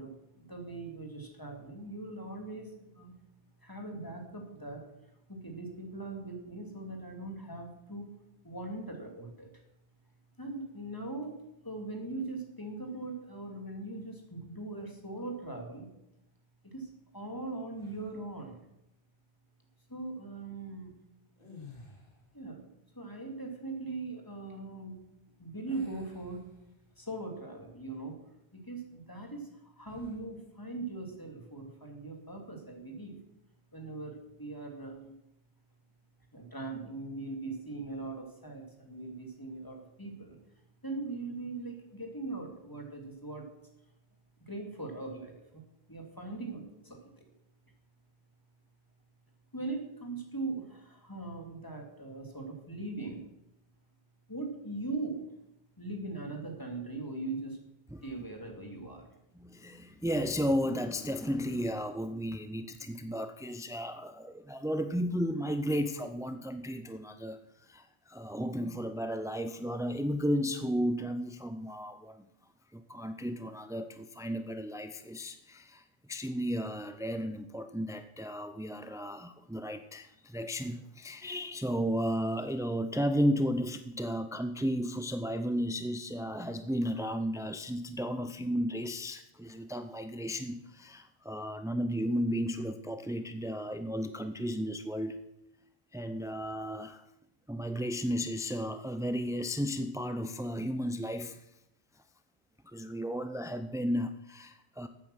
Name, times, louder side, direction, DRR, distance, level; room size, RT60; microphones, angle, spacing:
voice 1, 0.0-3.1 3.6-8.1 8.4-9.5 10.4-15.9 16.6-18.6 19.9-20.9 22.3-22.7 22.9-25.0 25.4-26.5 27.0-33.1 33.7-35.1 36.3-40.4 40.8-43.4 44.5-45.6 45.9-47.2 49.5-53.2 54.3-55.3 55.8-57.6 58.0-59.1, right 2 dB, 20° left, 1 dB, 2.6 m, -40 dB
sound 1, 17.7-18.4 21.3-22.4 25.7-27.1 27.6-27.8 29.8-30.3, left 4 dB, 55° left, 3.3 m, -54 dB
voice 2, 59.4-72.3 72.7-95.2 95.9-97.0 97.5-101.4 102.6-104.9, equal, 5° right, 9 dB, 0.3 m, -34 dB
14.0 x 8.9 x 6.3 m, 0.84 s
omnidirectional pair, 1.1 m